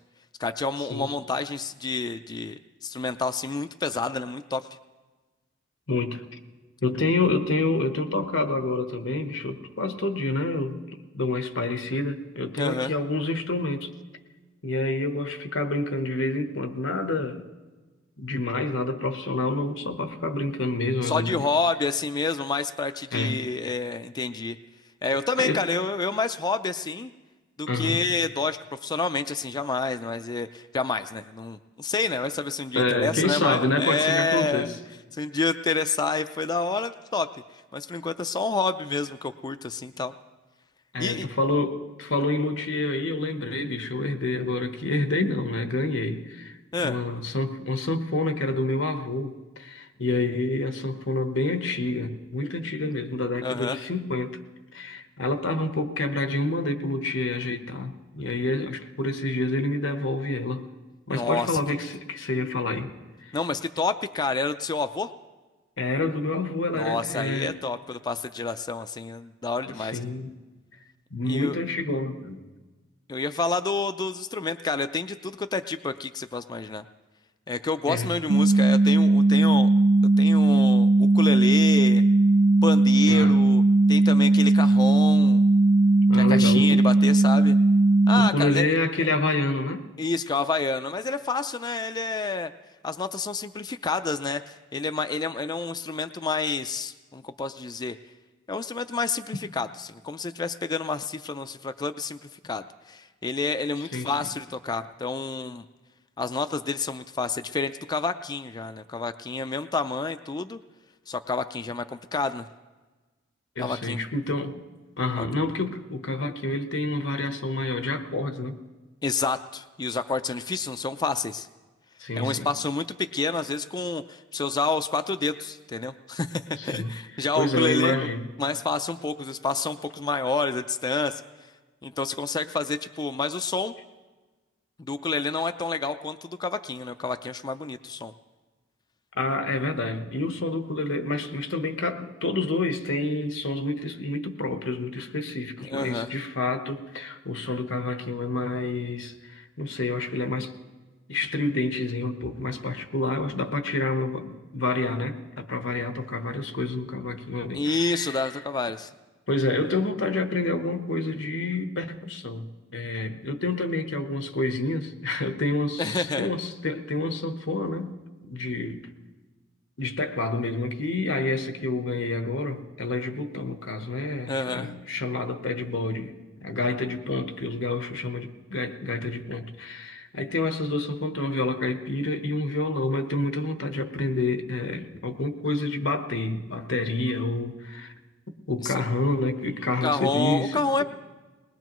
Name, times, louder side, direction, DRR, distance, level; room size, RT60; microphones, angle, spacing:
voice 1, 0.4-4.7 12.6-12.9 21.0-24.6 25.0-27.1 27.6-34.7 35.1-40.1 41.0-41.3 46.7-47.0 53.4-53.8 61.1-61.6 63.3-65.1 66.7-70.0 71.3-71.6 73.1-76.8 77.5-79.7 80.2-82.0 82.6-83.6 83.9-85.4 86.1-87.6 88.1-88.7 90.0-92.5 92.8-98.0 98.5-105.6 106.2-110.6 111.1-112.4 113.6-114.0 115.2-115.3 119.0-121.5 122.2-128.1 128.4-131.2 131.8-133.7 134.9-138.1 145.6-146.1 157.5-158.9 165.8-166.3 174.3-174.7 188.6-188.7 189.8-190.8, left 4 dB, 20° left, 10 dB, 0.4 m, -28 dB
voice 2, 5.9-6.2 6.8-13.9 14.6-17.4 18.2-21.4 23.1-23.4 25.4-25.6 27.7-28.1 32.8-34.8 40.9-54.4 54.7-60.7 61.1-62.9 63.2-63.3 65.8-67.6 69.6-70.3 71.1-72.4 77.9-78.1 83.0-83.3 86.1-86.8 88.2-89.8 103.9-104.1 113.6-114.6 115.0-118.6 122.0-122.5 126.6-126.9 127.3-128.3 139.2-150.5 151.1-158.3 159.3-162.5 162.7-167.9 168.2-168.8 169.8-176.1 176.4-187.9 188.5-190.8, left 2 dB, 90° left, 7 dB, 1.1 m, -28 dB
sound 1, 78.3-88.3, right 2 dB, 75° right, 0.6 m, -18 dB
20.5 x 20.0 x 3.1 m, 1.2 s
head